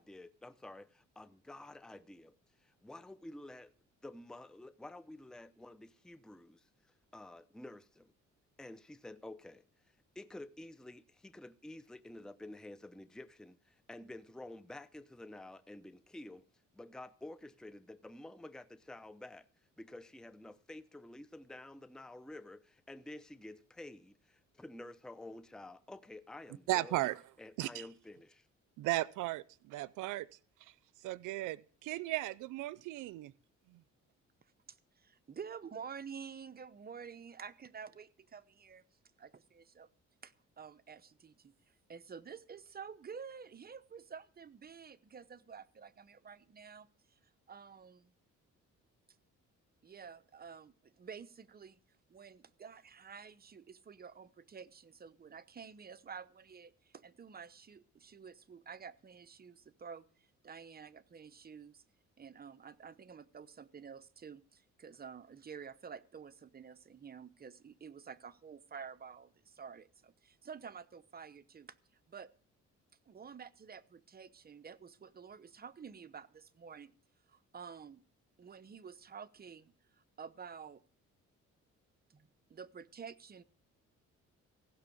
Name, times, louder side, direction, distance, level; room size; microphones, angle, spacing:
voice 1, 0.0-3.7 4.0-6.7 7.1-8.1 8.6-9.6 10.1-16.4 16.7-19.5 19.8-28.5, left 1 dB, ahead, 0.6 m, -50 dB
voice 2, 26.7-27.2 27.6-27.7 28.8-30.3 31.0-33.3, right 17 dB, 90° right, 0.5 m, -35 dB
voice 3, 34.7-38.8 39.2-39.9 40.2-41.5 41.9-47.2 47.5-48.1 49.8-51.8 52.1-61.8 62.2-71.8 72.1-72.3 73.1-76.9 77.3-78.0 78.4-79.7 80.2-80.8 82.1-83.4, right 6 dB, 30° right, 0.8 m, -50 dB
15.5 x 6.2 x 8.5 m
cardioid pair, 90°, 30 cm